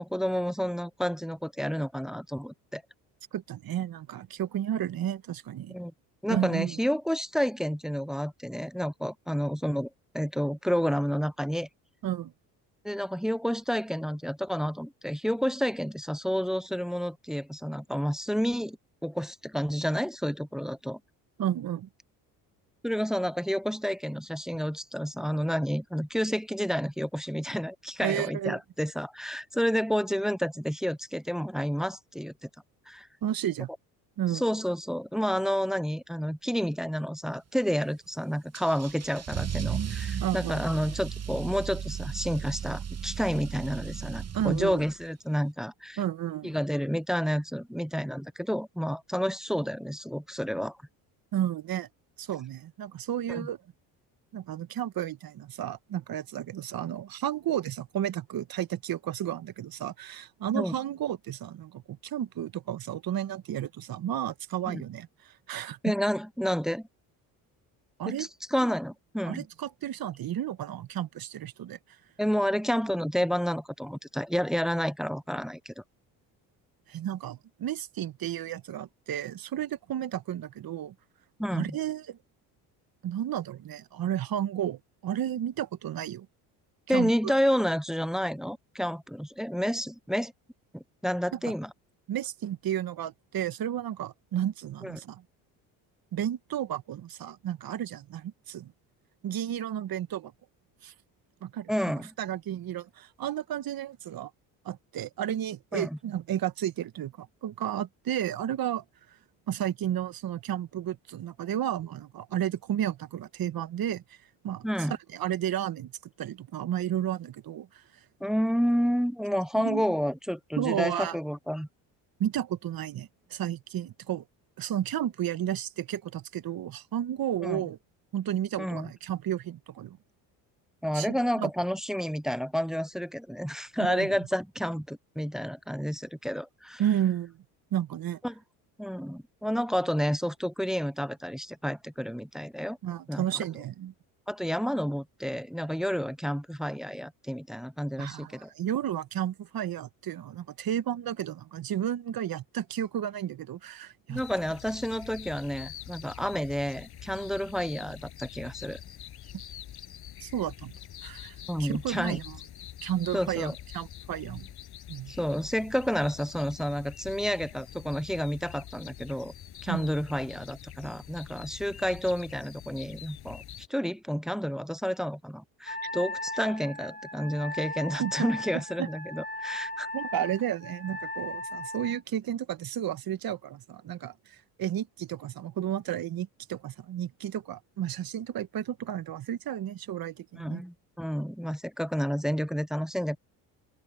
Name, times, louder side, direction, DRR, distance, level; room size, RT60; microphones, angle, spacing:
voice 1, 0.0-2.8 5.7-5.9 6.2-9.9 10.1-11.7 12.8-21.0 22.8-32.5 32.9-33.1 34.3-46.0 46.4-50.8 53.3-53.5 60.5-60.8 64.7-64.8 65.8-66.9 68.1-69.4 72.2-75.8 81.4-81.8 86.9-90.3 90.7-91.7 94.8-95.0 101.7-102.1 105.7-106.0 114.6-115.0 118.2-121.7 127.4-127.6 128.6-128.9 130.8-136.8 138.2-138.3 138.8-142.8 143.1-143.4 144.3-148.5 154.1-158.8 161.5-162.2 163.1-163.5 165.1-169.3 169.6-173.4 173.7-179.9 190.3-193.2, equal, ahead, 0.6 m, -30 dB
voice 2, 3.3-5.7 6.3-6.8 12.0-12.3 21.4-21.9 28.0-28.6 33.2-33.7 34.2-34.4 40.2-40.6 44.3-44.8 46.0-46.5 51.3-51.9 52.2-53.6 54.3-65.8 68.0-68.3 69.3-71.8 76.9-80.9 81.5-82.2 83.0-86.3 86.9-87.3 91.3-91.5 92.1-95.2 96.1-98.7 99.2-100.3 100.8-100.9 101.4-101.7 102.2-104.3 104.6-108.8 109.5-114.0 114.4-114.6 115.1-115.9 116.2-117.7 119.6-119.8 120.6-121.2 122.2-124.2 124.6-127.8 128.1-130.0 130.9-131.5 133.8-134.1 136.8-137.4 137.7-138.2 142.8-143.9 148.0-154.2 160.2-160.7 161.0-162.4 162.8-164.5 164.9-165.1 169.7-169.9 178.0-178.3 178.8-178.9 179.9-190.6, right 11 dB, 50° right, 1.6 m, -32 dB
Car / Engine starting / Accelerating revving vroom, 38.5-45.0, right 8 dB, 35° right, 1.3 m, -35 dB
sound 1, 154.1-173.7, left 11 dB, 55° left, 7.1 m, -45 dB
Wind instrument woodwind instrument, 175.7-182.0, left 1 dB, 20° left, 1.9 m, -37 dB
open air
supercardioid pair, 75°, 45 cm